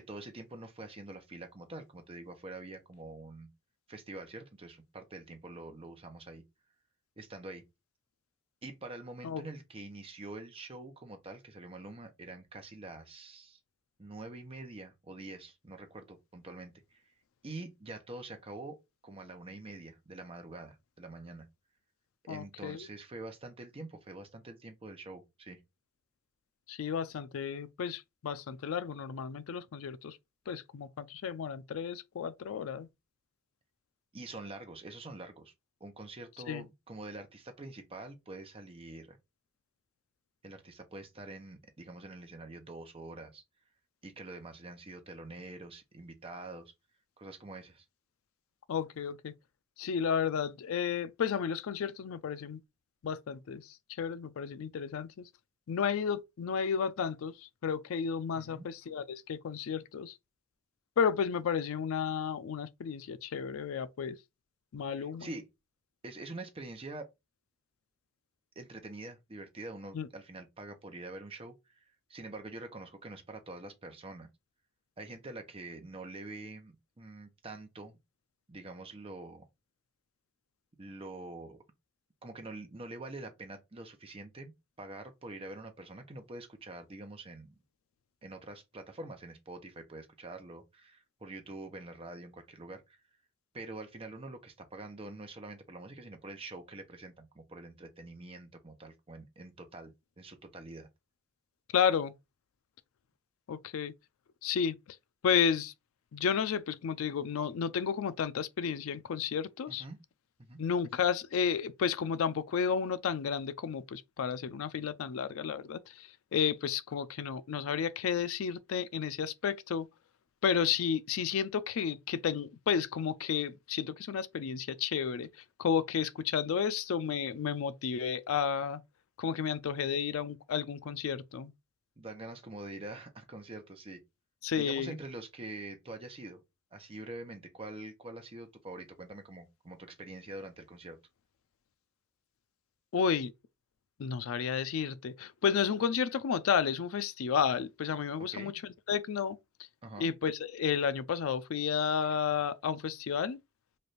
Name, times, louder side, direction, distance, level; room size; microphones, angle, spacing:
voice 1, 0.0-3.5 3.9-6.4 7.2-7.6 8.6-13.6 14.0-17.0 17.4-18.8 19.0-21.5 22.3-25.6 34.1-35.5 35.8-39.2 40.4-43.4 44.0-46.7 47.2-47.8 58.3-58.7 64.9-65.5 66.0-67.1 68.6-71.8 72.1-74.3 75.0-78.0 78.5-79.5 80.8-81.6 82.2-84.5 84.8-87.6 88.2-93.0 93.5-100.9 109.7-110.0 110.4-110.6 132.0-134.0 134.6-136.4 136.7-141.0 148.3-148.5 149.8-150.1, right 2 dB, 25° right, 0.8 m, -46 dB
voice 2, 22.3-22.9 26.7-30.2 30.5-32.9 36.5-36.6 48.7-49.3 49.8-52.6 53.0-53.6 54.0-55.3 55.7-57.3 57.6-60.1 61.0-64.2 64.7-65.3 69.9-70.1 101.7-102.1 103.5-103.9 104.4-104.8 105.2-105.7 106.1-109.8 110.6-119.9 120.4-125.3 125.6-128.8 129.2-131.5 134.4-135.0 142.9-143.3 144.0-149.4 150.0-153.4, left 7 dB, 80° left, 0.4 m, -32 dB
3.2 x 2.5 x 4.0 m
head